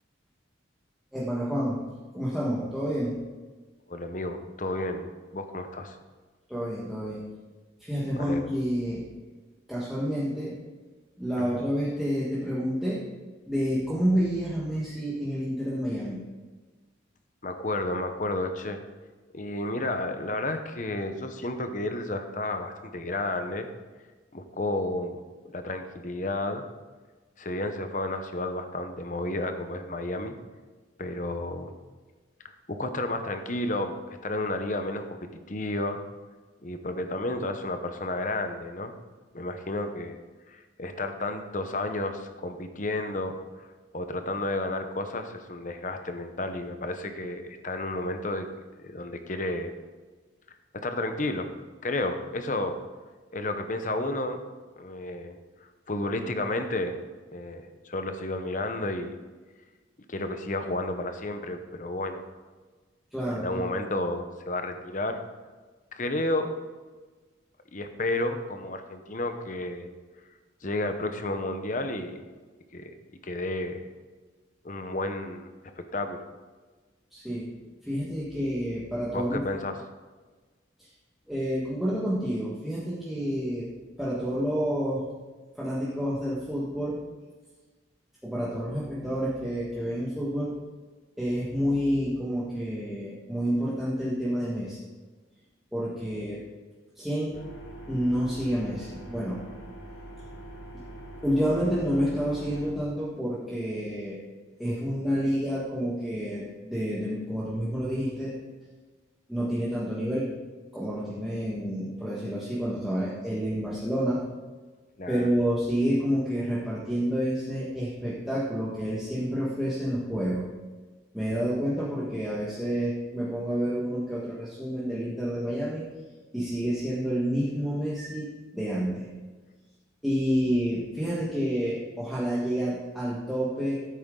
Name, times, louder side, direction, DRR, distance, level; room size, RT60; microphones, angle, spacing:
voice 1, 1.1-1.8 2.1-3.2 6.5-7.2 7.8-9.0 9.7-10.5 11.2-13.0 13.5-16.2 63.1-63.6 77.1-77.5 77.8-79.4 80.8-80.9 81.3-83.7 84.0-85.1 85.5-87.0 88.2-90.5 91.2-94.8 95.7-96.4 96.9-97.4 97.9-99.4 101.2-104.2 104.6-108.3 109.3-110.3 110.7-114.2 115.1-120.5 121.1-125.9 126.3-129.1 130.0-133.8, equal, ahead, -9 dB, 1.6 m, -29 dB
voice 2, 3.9-6.0 8.2-8.5 11.4-11.6 17.4-18.8 19.3-23.7 24.3-25.2 25.5-26.6 27.4-30.3 31.0-31.7 32.4-34.0 34.2-36.0 36.6-38.9 39.3-40.2 40.5-43.7 43.9-48.5 48.8-49.7 50.7-51.5 51.8-52.8 53.3-54.4 54.8-55.4 55.9-57.0 57.3-59.2 60.1-62.2 63.4-65.2 65.9-66.5 67.7-69.9 70.6-72.2 72.7-72.9 73.2-73.8 74.6-76.2 79.1-79.8 115.0-115.3, left 2 dB, 40° left, 7 dB, 0.9 m, -31 dB
sound 1, 97.3-102.7, right 1 dB, 60° left, 3.5 m, -43 dB
13.5 x 8.6 x 3.9 m, 1.3 s
head